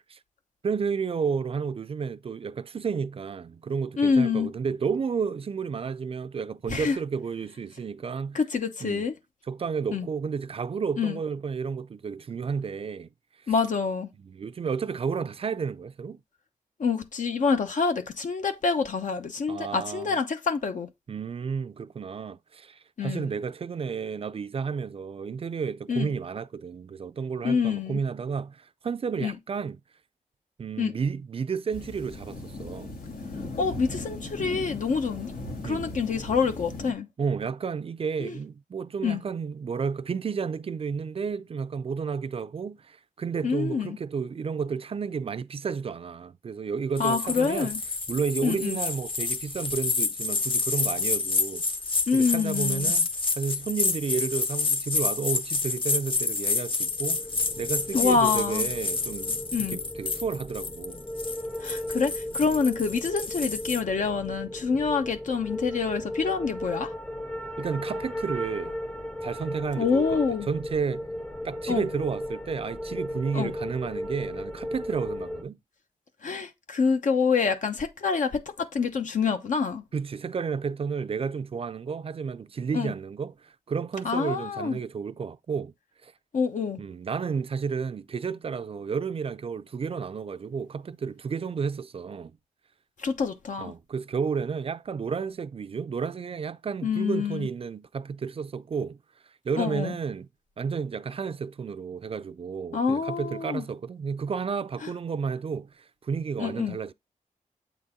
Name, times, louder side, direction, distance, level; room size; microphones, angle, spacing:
voice 1, 0.6-8.4 8.8-9.0 9.5-13.1 13.4-13.5 14.2-16.2 19.5-20.2 21.1-29.8 30.6-33.0 35.6-35.9 37.2-47.7 48.1-51.6 52.1-53.1 53.3-57.3 57.6-61.0 62.4-62.6 67.6-68.8 69.2-71.1 71.4-75.6 79.9-85.7 86.0-86.1 86.8-92.3 93.6-99.0 99.4-100.3 100.6-106.9, right 6 dB, 45° right, 0.4 m, -32 dB
voice 2, 4.0-4.5 6.7-7.0 8.3-9.1 9.9-10.0 11.0-11.2 13.5-14.1 16.8-20.9 23.0-23.3 25.9-26.1 27.4-28.0 29.2-29.4 30.8-30.9 33.6-35.3 35.6-37.1 38.2-38.4 39.0-39.2 43.4-44.0 47.0-47.8 48.4-48.8 52.1-52.9 57.9-58.7 59.5-59.8 61.6-66.9 69.8-70.5 71.7-71.9 73.3-73.5 76.2-79.8 82.7-82.9 84.0-84.8 86.3-86.8 93.0-93.7 96.8-97.5 99.6-99.9 102.7-103.6 104.8-104.9 106.4-106.7, left 5 dB, 65° left, 0.9 m, -26 dB
sound 1, 31.7-36.9, left 2 dB, 85° left, 2.0 m, -38 dB
sound 2, 47.0-63.8, left 3 dB, 40° left, 0.9 m, -29 dB
sound 3, 56.8-75.4, left 1 dB, 5° left, 0.8 m, -36 dB
7.9 x 4.1 x 3.7 m
wide cardioid pair, 90°, 14 cm